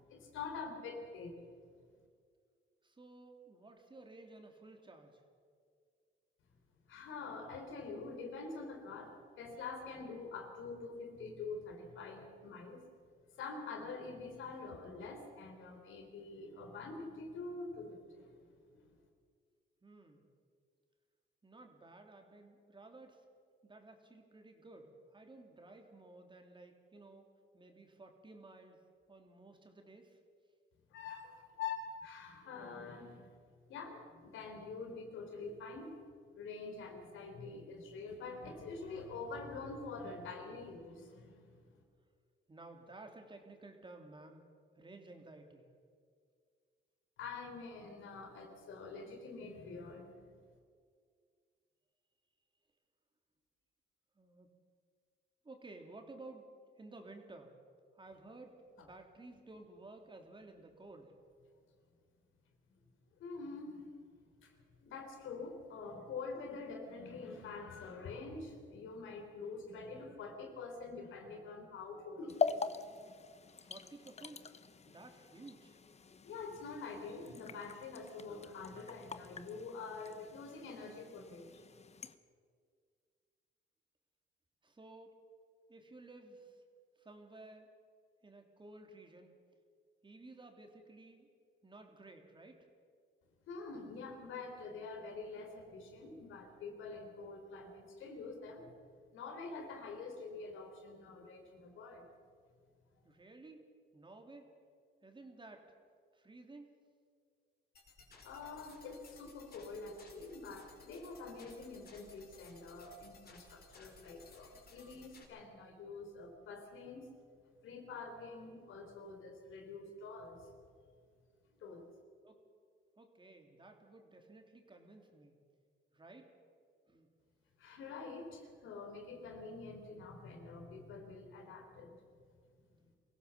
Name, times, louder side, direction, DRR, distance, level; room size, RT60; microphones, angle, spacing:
voice 1, 0.1-1.4 6.9-12.8 13.3-18.3 18.7-18.8 30.9-33.4 33.7-36.0 36.3-41.8 47.2-50.3 63.2-63.9 64.4-64.5 64.8-72.6 76.2-81.6 93.5-98.7 99.1-102.1 108.2-117.1 117.6-120.5 121.6-121.9 127.6-132.0, left 4 dB, 80° left, 4 dB, 3.9 m, -46 dB
voice 2, 2.8-5.2 19.8-20.2 21.4-23.2 23.6-27.3 27.5-28.8 29.1-30.2 42.5-44.5 44.7-45.7 54.1-54.5 55.4-56.5 56.8-57.5 58.0-61.1 73.5-74.5 74.8-75.8 84.6-85.2 85.7-86.6 87.0-87.7 88.2-89.3 90.0-91.3 91.6-92.7 103.0-103.6 103.9-104.5 105.0-105.6 106.1-106.7 122.2-122.4 123.0-125.4 125.9-126.3 126.9-127.1, right 2 dB, 25° right, 4 dB, 3.2 m, -55 dB
Opening a small bottle filled with liquid and shaking it., 72.3-82.1, left 5 dB, 35° left, 1.0 m, -43 dB
sound 1, 107.8-115.2, left 3 dB, 50° left, 5.0 m, -60 dB
23.5 x 16.0 x 7.1 m, 2.1 s
cardioid pair, 90°, 20 cm